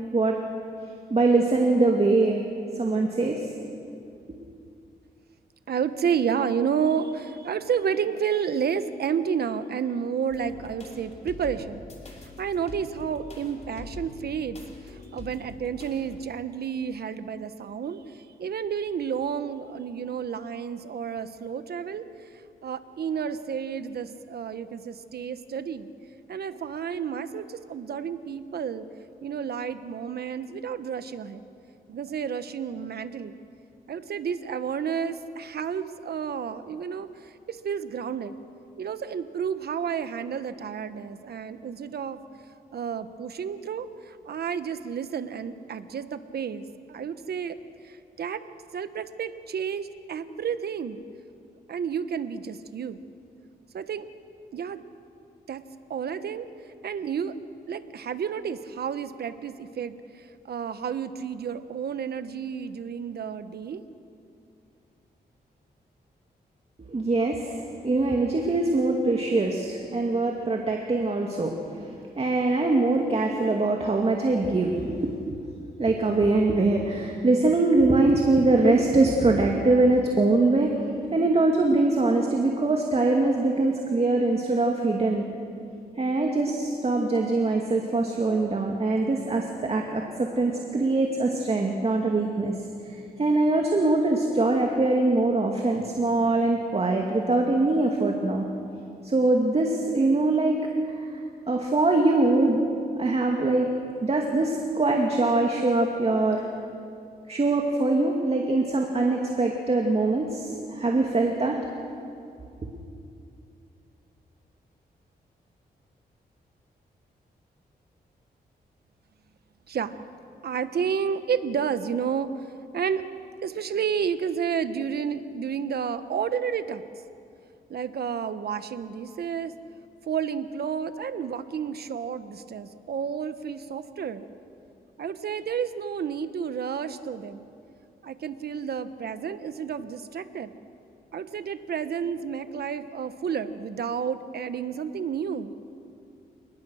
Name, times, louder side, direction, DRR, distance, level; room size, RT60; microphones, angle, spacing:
voice 1, 1.1-2.4 2.7-3.5 66.9-71.8 72.2-75.4 75.8-85.2 86.0-92.5 92.9-98.4 99.0-100.6 101.0-101.1 101.5-102.7 103.0-103.7 104.0-106.5 107.3-111.6, right 2 dB, 35° right, 1 dB, 2.4 m, -23 dB
voice 2, 5.7-11.8 12.2-14.6 14.9-22.3 22.6-25.9 26.3-28.9 29.2-31.4 31.9-33.3 33.9-38.3 38.8-42.2 42.7-47.6 47.8-48.5 48.7-51.0 51.7-53.0 53.7-54.1 54.5-54.8 55.5-55.6 55.9-56.5 56.8-57.3 57.7-63.8 119.7-120.0 120.4-122.4 122.7-123.1 123.4-126.8 127.7-129.5 130.1-134.2 135.0-137.4 138.0-140.5 141.1-145.5, right 7 dB, 70° right, 11 dB, 1.2 m, -31 dB
sound 1, 10.3-16.2, left 2 dB, 40° left, 4.4 m, -44 dB
28.5 x 20.0 x 6.4 m, 2.5 s
cardioid pair, 75°, 17 cm